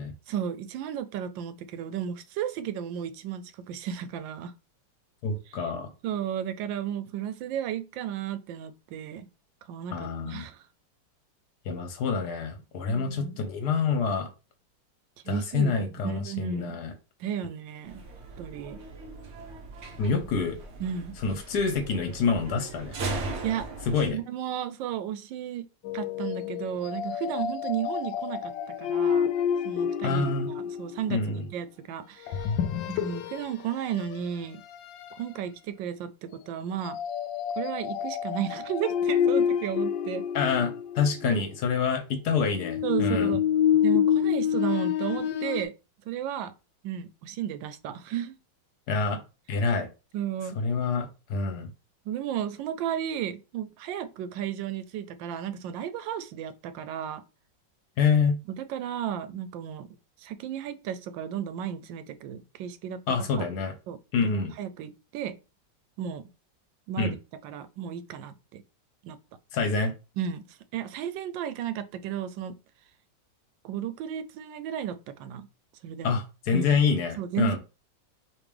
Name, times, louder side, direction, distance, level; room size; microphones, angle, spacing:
voice 1, 0.3-4.5 6.0-9.3 9.7-10.6 12.9-13.4 15.2-16.8 17.2-18.0 18.4-18.8 20.8-21.2 23.2-23.7 24.1-25.7 25.9-28.5 28.8-29.3 29.6-32.5 32.9-34.6 35.1-37.0 37.6-40.2 41.2-41.4 42.8-43.4 43.8-45.7 46.1-46.5 46.8-48.4 50.1-50.5 52.1-57.2 58.5-59.9 60.2-63.0 63.4-63.5 63.9-64.0 64.6-65.4 66.0-66.3 66.9-67.2 67.4-68.6 69.0-69.2 70.2-72.6 73.6-75.5 75.8-76.2 76.5-76.7 77.2-77.6, right 9 dB, 85° right, 1.3 m, -33 dB
voice 2, 5.2-5.9 9.9-10.4 11.7-14.3 15.3-16.9 20.0-20.6 21.2-22.9 23.9-24.2 30.0-30.5 31.1-31.4 40.3-43.3 48.9-49.2 49.5-49.9 50.6-51.7 58.0-58.4 63.1-63.7 64.1-64.5 67.0-67.1 69.5-69.9 76.0-77.6, left 5 dB, 65° left, 1.3 m, -27 dB
sound 1, 17.9-24.1, right 2 dB, 50° right, 0.9 m, -38 dB
sound 2, 25.9-31.1 32.3-33.5 34.0-34.2 34.7-35.2 36.8-41.3 42.6-45.6, left 9 dB, 90° left, 1.3 m, -28 dB
5.2 x 3.1 x 3.3 m
omnidirectional pair, 2.0 m